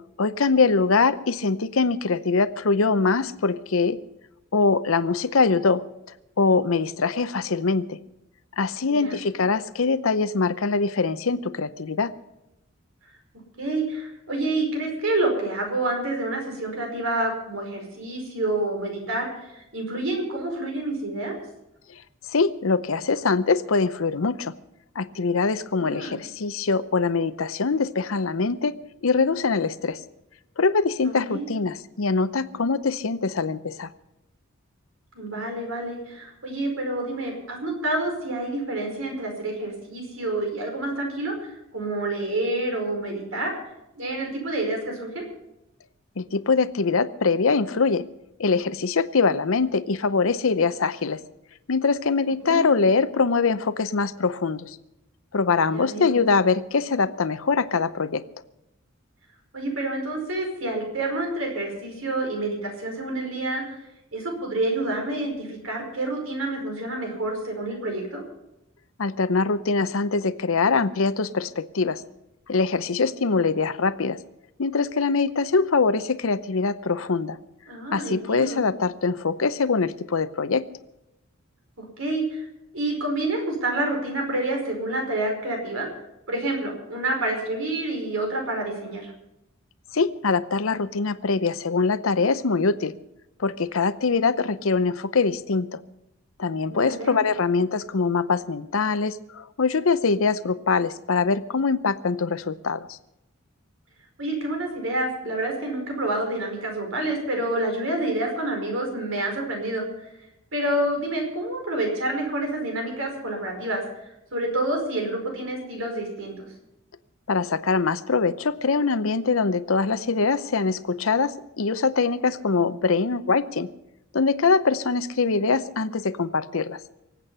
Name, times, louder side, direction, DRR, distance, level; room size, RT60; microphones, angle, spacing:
voice 1, 0.2-4.0 4.5-5.8 6.4-8.0 8.6-12.1 22.3-24.5 25.0-28.7 29.0-30.0 30.6-33.9 46.2-48.0 48.4-51.2 51.7-54.8 55.3-58.2 69.0-72.0 72.5-74.2 74.6-77.4 77.9-80.6 89.9-92.9 93.4-95.8 96.4-103.0 117.3-123.7 124.1-126.8, left 4 dB, 75° left, 14 dB, 0.7 m, -23 dB
voice 2, 13.6-19.3 19.5-21.3 25.7-26.2 31.0-31.5 35.1-41.3 41.7-43.5 44.0-45.2 52.4-52.6 55.7-56.2 59.5-63.8 64.1-68.2 77.7-78.6 81.8-82.5 82.7-85.9 86.3-89.1 96.7-97.2 104.2-109.8 110.5-113.8 114.3-116.3, right 2 dB, 70° right, 2 dB, 4.9 m, -28 dB
25.0 x 8.4 x 5.6 m, 0.88 s
head